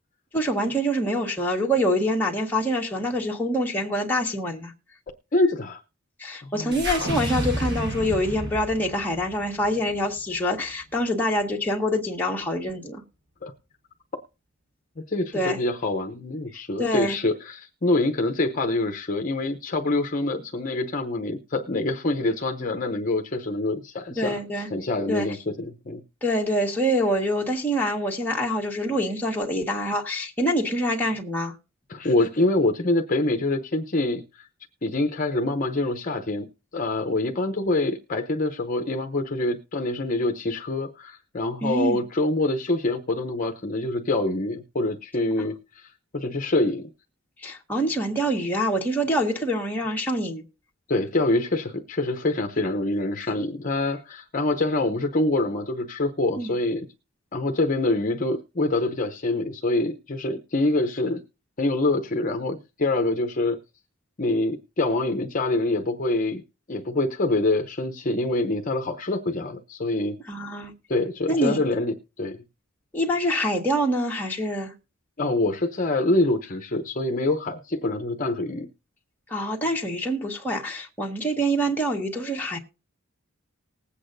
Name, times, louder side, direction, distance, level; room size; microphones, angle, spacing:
voice 1, 0.3-4.7 6.2-13.0 15.3-15.6 16.8-17.2 24.2-24.7 25.1-25.2 26.2-31.5 41.6-42.0 47.4-50.4 56.4-56.5 70.3-70.7 71.3-71.6 72.9-74.7 79.3-82.6, equal, 10° left, 1.6 m, -25 dB
voice 2, 5.3-5.8 6.4-6.8 13.4-13.5 15.0-24.4 24.7-26.0 31.9-34.5 34.8-36.5 36.7-46.9 50.9-56.9 57.3-61.2 61.6-63.6 64.2-66.4 66.7-70.2 70.9-72.4 75.2-78.7, left 2 dB, 40° left, 0.8 m, -25 dB
sound 1, 6.7-11.0, right 1 dB, 55° right, 1.6 m, -31 dB
20.0 x 8.3 x 2.6 m
head